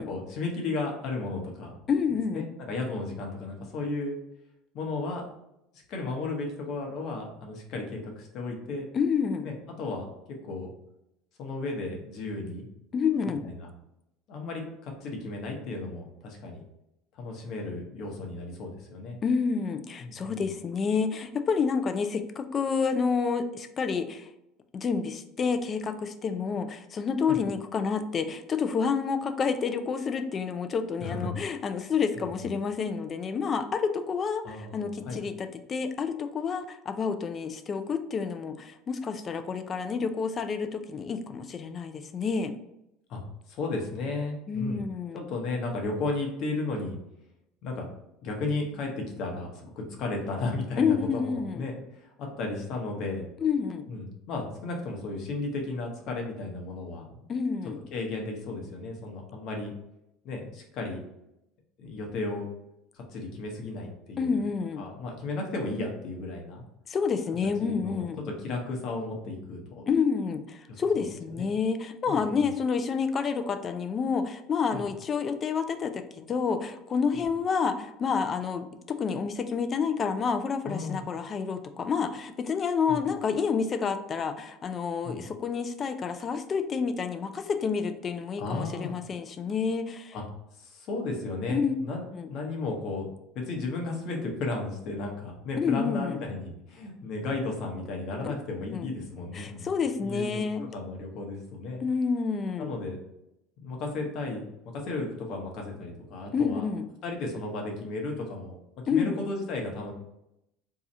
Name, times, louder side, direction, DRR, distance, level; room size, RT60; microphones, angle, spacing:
voice 1, 0.0-1.8 2.3-4.2 4.7-5.2 5.9-8.9 9.4-10.0 10.4-10.7 11.4-12.7 13.3-13.7 14.3-16.6 17.1-19.2 20.0-20.4 27.3-27.4 31.0-31.3 32.2-32.5 34.4-35.2 43.1-43.2 43.5-44.8 45.3-47.0 47.6-47.9 48.2-53.2 53.9-57.3 57.9-59.7 60.2-61.0 61.8-62.4 62.9-64.4 64.8-66.6 67.6-69.8 70.7-71.0 71.3-71.5 72.1-72.4 74.7-74.9 77.1-77.2 80.6-81.0 82.9-83.0 85.0-85.2 88.4-88.9 90.1-90.2 90.5-92.0 92.3-93.1 93.3-99.7 100.0-101.8 102.6-103.0 103.6-104.5 104.8-106.7 107.0-108.6 108.9-109.9, left 3 dB, 55° left, 1 dB, 0.9 m, -34 dB
voice 2, 1.9-2.5 8.9-9.5 12.9-13.5 19.2-24.3 24.7-42.5 44.5-45.2 50.8-51.6 53.4-53.9 57.3-57.8 64.2-64.8 66.9-68.2 69.9-90.1 91.5-91.8 92.1-92.3 95.6-96.2 98.2-98.3 98.7-98.9 99.3-100.6 101.8-102.7 106.3-106.9 108.9-109.2, left 5 dB, 35° left, 9 dB, 0.3 m, -29 dB
2.7 x 2.3 x 4.1 m, 0.83 s
supercardioid pair, 100°, 0 cm